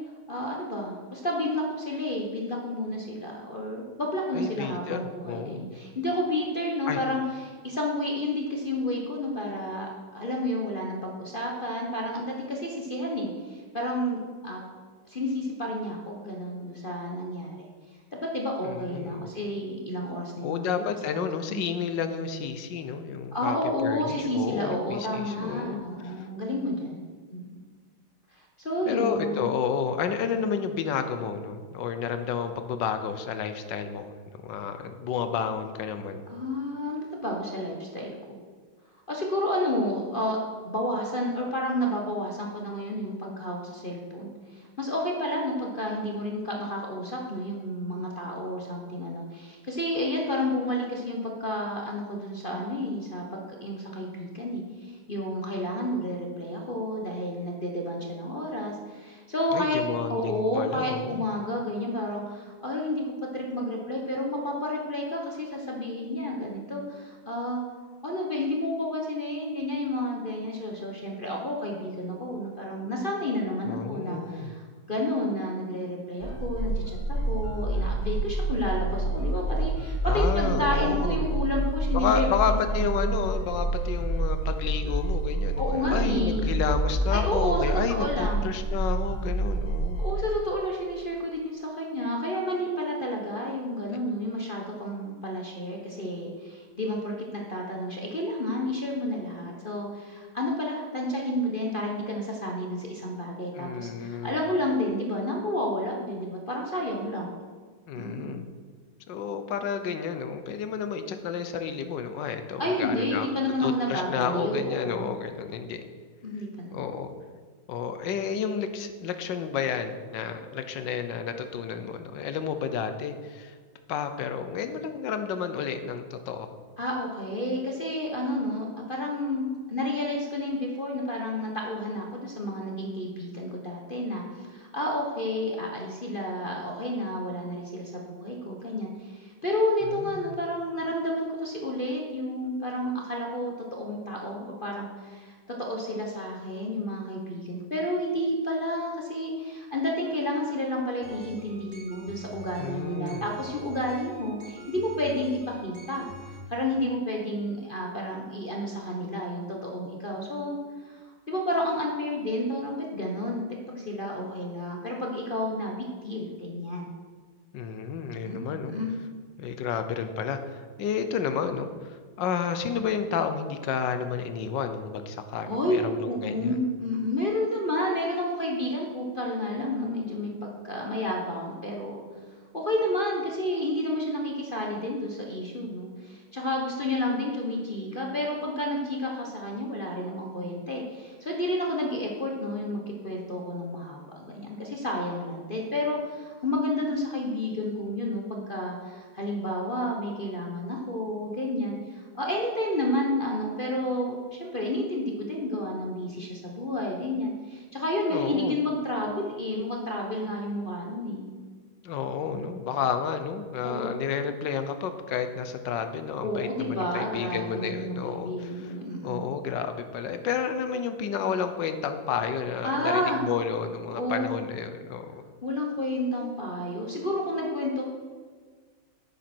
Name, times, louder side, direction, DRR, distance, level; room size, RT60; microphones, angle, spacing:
voice 1, 0.3-14.6 15.1-17.7 18.1-20.8 21.1-21.6 23.3-27.0 27.3-27.5 28.6-29.5 36.3-38.1 39.1-40.4 40.6-59.8 60.1-63.0 63.3-67.6 68.0-82.8 85.6-86.7 87.1-88.5 90.0-107.3 107.9-108.4 112.6-115.2 116.2-116.8 126.8-160.6 160.9-161.0 161.3-163.4 163.7-166.9 168.2-168.4 168.7-168.9 175.5-182.0 182.5-211.3 212.3-212.4 213.6-214.0 216.2-219.3 222.6-223.2 223.9-224.4 225.4-227.8, left 1 dB, 35° left, -1 dB, 1.0 m, -30 dB
voice 2, 4.3-5.6 6.9-7.0 18.6-19.3 20.4-23.6 23.8-26.3 28.9-34.1 34.4-36.2 59.5-61.3 73.6-74.5 80.0-81.2 81.9-90.1 93.9-94.0 103.5-104.4 107.9-108.5 109.1-113.3 113.6-115.9 116.7-117.1 117.7-123.5 123.9-126.5 139.8-140.3 152.6-153.2 167.5-168.8 169.4-176.6 208.1-208.6 211.8-218.8 219.0-225.2, left 7 dB, 65° left, 8 dB, 1.4 m, -31 dB
sound 1, 76.2-90.1, right 2 dB, 5° left, 1.8 m, -28 dB
sound 2, 151.0-156.4, equal, 35° right, 1.6 m, -46 dB
10.5 x 9.5 x 4.5 m, 1.5 s
omnidirectional pair, 2.3 m